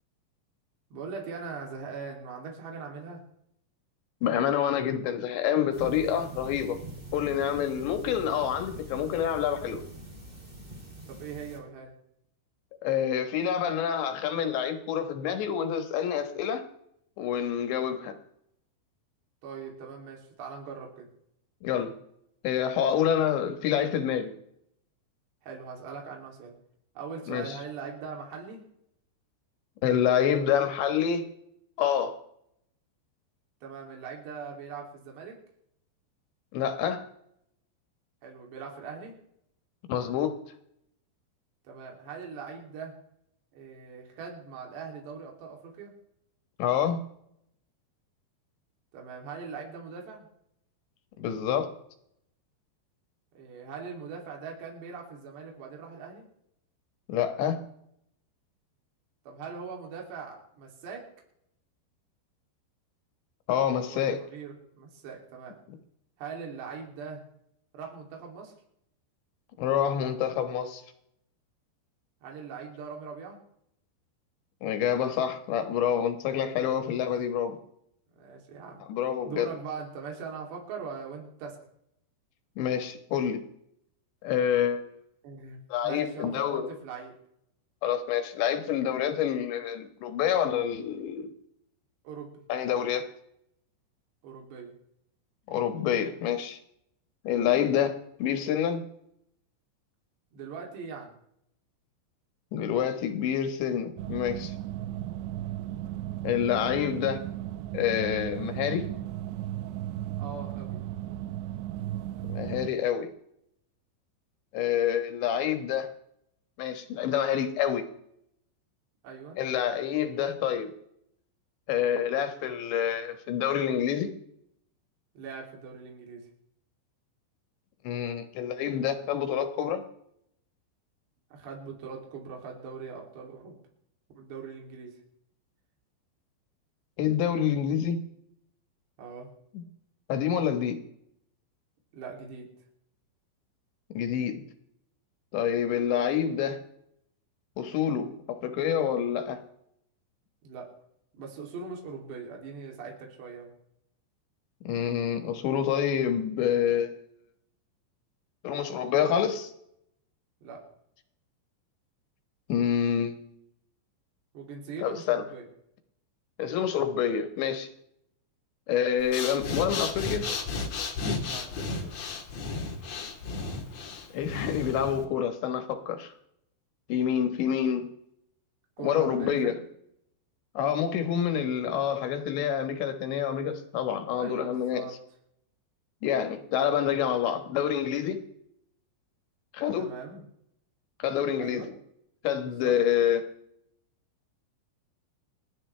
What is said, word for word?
بقول لك إيه، انا زهقان، ما عندكش حاجه نعملها؟ بأمانة وأنا جدا زهقان بطريقة رهيبة. قول لي نعمل، ممكن اه عندي فكرة، ممكن نلعب لعبة حلوة. طب ايه هي ولا حاجه؟ آه في لعبة إن أنا هخمن لعيب كورة في دماغي وأنت تسألني أسئلة ونجاوبها. طيب تمام ماشي، تعال نجرب كده. يلا. آه هقول أنا في لعيب في دماغي. حلو، هسألك عنه اسئله. اول سؤال، هل ماشي. اللعيب ده محلي؟ اللعيب ده محلي. اه. تمام، اللعيب ده بيلعب في الزمالك؟ لأ. حلو، بيلعب في الاهلي؟ مظبوط. تمام، هل اللعيب ده آه، خد مع الاهلي دوري ابطال افريقيا؟ اه. تمام، هل اللعيب ده مدافع؟ بالظبط. آه، هل المدافع ده كان بيلعب في الزمالك وبعدين راح الاهلي؟ لأ. طب هل هو مدافع مساك اه ولا مساك. صغير مساك؟ تمام. هل اللعيب ده راح منتخب مصر؟ راح منتخب مصر. هل اللعيب ده رامي ربيعة؟ إجابة صح، لا برافو، أنت شكلك حلو أوي في اللعبة دي، برافو. ماشي يا عم. برافو دورك بجد. بقى انت، ماشي انا هفكر و... وانت تسأل. ماشي قول لي. آه لعيب ماشي في يلا، فكرت الدوري. في لعيب. خلاص ماشي، لعيب في الدوريات ال- الأوروبية ولا ال... أوروبي. يعني دوريات أوروبية. أوروبية، ماشي. اللعيب ده كبير سنا. دلوقتي يعني. دلوقتي كبير سنا، ماشي. اللعيب ده آه مهاري. اه أوي. مهاري قوي. آه اللعيب ده، ماشي، اللعيب ده مهاري قوي. أيوه. اللعيب ده طيب آه لعب في ال- في الدوري الإنجليزي. لاعب في الدوري الإنجليزي. مم، اللعيب ده خد بطولات كبرى. أخد بطولات كبرى، خد دوري أبطال أوروبا والدوري الإنجليزي. ايه الدوري الإنجليزي؟ اه. قديم ولا جديد؟ لا جديد. جديد. طيب اللعيب ده أصوله أفريقية ولا لأ؟ لا، بس أصوله مش أوروبية، أديني ساعدتك شوية. مم، أصوله طيب آه، أصوله مش أوروبية خالص؟ لا. مم، طب وجنسيته مش استنى. أوروبية. أصوله مش أوروبية، ماشي. آه، يبقى ولا من أفريقيا؟ لا. إيه تاني بيلعبوا كورة؟ استنى أفكر. في مين في مين ولا كونفدرالية. أوروبية؟ أه ممكن يكون من ال... أه الحاجات اللي هي أمريكا اللاتينية وأمريكا، طبعا أه دول أيوه أهم ناس. بالظبط. يعني تعالى بقى نرجع مع بعض. دوري إنجليزي خدوا. تمام. خد دوري إنجليزي. أيوه خد بالظبط. آه،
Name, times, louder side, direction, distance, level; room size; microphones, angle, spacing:
voice 1, 0.9-3.2 11.1-11.9 19.4-21.1 25.4-26.5 26.9-28.7 33.6-35.4 38.2-39.2 41.7-42.9 43.5-45.9 48.9-50.3 53.3-56.3 59.2-61.0 63.9-65.6 66.2-67.2 67.7-68.5 72.2-73.4 76.9-77.0 78.2-78.8 79.3-81.6 85.2-87.2 92.0-92.3 94.2-94.7 100.3-101.2 110.2-110.8 119.0-119.4 125.1-126.2 131.3-133.6 134.2-135.0 139.0-139.3 141.9-142.5 150.4-150.7 151.1-153.5 160.4-160.6 164.3-165.5 171.2-171.9 178.8-179.5 184.1-184.9 189.8-190.2 191.4-191.7 192.5-192.7, right 5 dB, 65° right, 4.9 m, -41 dB
voice 2, 4.2-6.8 7.1-9.8 12.8-16.6 17.2-18.1 21.6-21.9 22.4-24.3 27.3-27.6 29.8-31.2 31.8-32.2 36.5-37.0 39.9-40.4 46.6-47.0 51.2-51.7 57.1-57.6 63.5-64.2 69.6-70.8 74.6-77.6 78.9-79.5 82.6-83.4 84.2-84.9 85.7-86.7 87.8-91.3 92.5-93.1 95.5-96.6 97.3-98.9 102.5-104.5 106.2-107.2 107.7-108.9 112.3-113.1 114.5-115.9 116.6-117.9 119.4-120.7 121.7-124.1 127.9-129.8 137.0-138.0 139.5-139.6 140.1-140.8 144.0-144.4 145.3-146.6 147.6-149.4 154.7-157.0 158.4-159.5 162.5-163.3 164.8-165.2 166.4-167.7 168.7-170.3 174.1-176.1 176.9-177.9 178.8-179.6 180.6-184.9 186.0-188.2 189.5-189.9 191.0-191.6 192.2-193.2, left 9 dB, 70° left, 3.5 m, -27 dB
sound 1, 5.7-11.6, right 1 dB, 15° right, 2.6 m, -43 dB
sound 2, 104.0-112.7, right 13 dB, 80° right, 2.8 m, -35 dB
Breathing, 169.0-175.0, left 4 dB, 55° left, 1.9 m, -33 dB
29.5 x 11.5 x 3.4 m
omnidirectional pair, 5.5 m